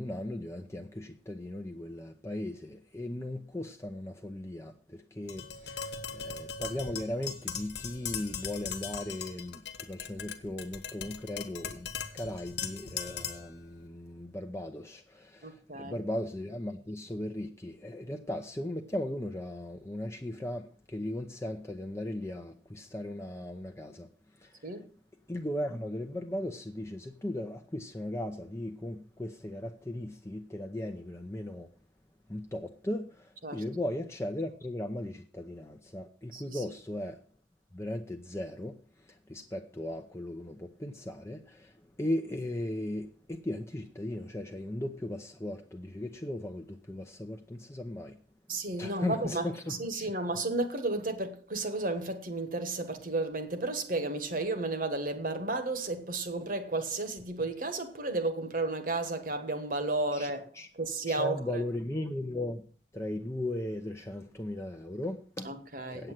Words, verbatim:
un anno diventi anche cittadino di quel paese, e non costano una follia, perché eh, parliamo chiaramente di chi vuole andare, ti faccio un esempio molto concreto, i Caraibi, ehm, Barbados. Okay. Barbados dice, ah, ma questo per ricchi. Eh, in realtà, se mettiamo che uno ha una cifra che gli consenta di andare lì a acquistare una, una casa, Sì. il governo delle Barbados dice: se tu te acquisti una casa di, con queste caratteristiche e te la tieni per almeno un tot, dice, Certo. puoi accedere al programma di cittadinanza, il cui Sì, sì. costo è veramente zero rispetto a quello che uno può pensare, e, e- e diventi cittadino, cioè c'hai un doppio passaporto. Dice: che ci devo fare col doppio passaporto? Non si sa mai. Sì, no, vabbè, ma sì, sì, no, ma sono d'accordo con te, per questa cosa infatti mi interessa particolarmente, però spiegami, cioè io me ne vado alle Barbados e posso comprare qualsiasi tipo di casa, oppure devo comprare una casa che abbia un valore che sia C'è un oltre? valore minimo tra i due e i trecentomila euro, Ok. ok?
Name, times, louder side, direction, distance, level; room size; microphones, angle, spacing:
voice 1, 0.0-11.9 12.1-24.1 24.4-24.7 25.3-31.7 32.3-37.2 37.7-48.2 48.8-50.1 60.1-60.7 61.1-62.6 62.9-65.5 65.9-66.1, left 1 dB, 15° left, 0.7 m, -37 dB
Tap, 5.3-13.6, left 7 dB, 65° left, 1.2 m, -39 dB
voice 2, 15.4-16.0 24.6-24.8 33.4-33.6 36.3-36.6 48.5-60.5 60.7-61.6 65.4-66.1, right 2 dB, 50° right, 1.4 m, -33 dB
8.8 x 7.9 x 7.5 m
head